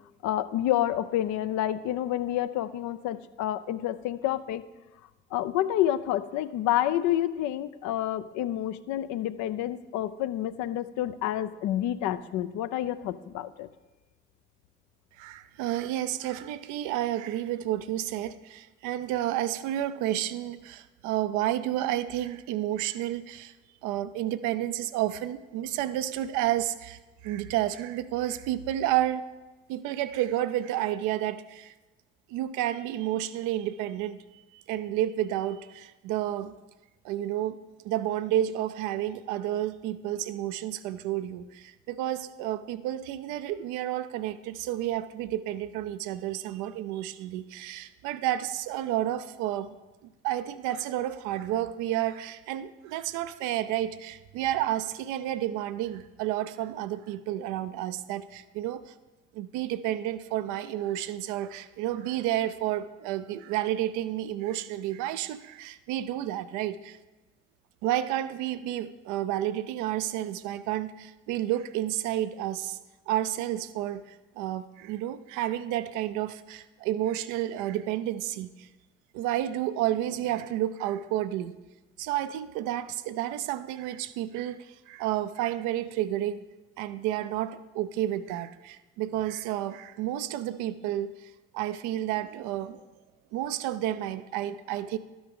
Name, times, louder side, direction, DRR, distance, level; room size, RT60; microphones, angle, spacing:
voice 1, 0.2-4.6 5.3-13.7, left 12 dB, 70° left, 13 dB, 0.5 m, -29 dB
voice 2, 15.2-23.5 23.8-29.2 29.7-31.7 32.3-34.2 34.5-36.5 37.0-37.6 37.8-49.8 50.2-58.9 59.3-67.0 67.8-72.8 73.1-78.7 79.1-81.5 82.0-86.4 86.8-92.8 93.3-95.0, right 13 dB, 75° right, 13 dB, 0.5 m, -31 dB
12.0 x 6.1 x 3.6 m, 1.1 s
hypercardioid pair, 45°, 30 cm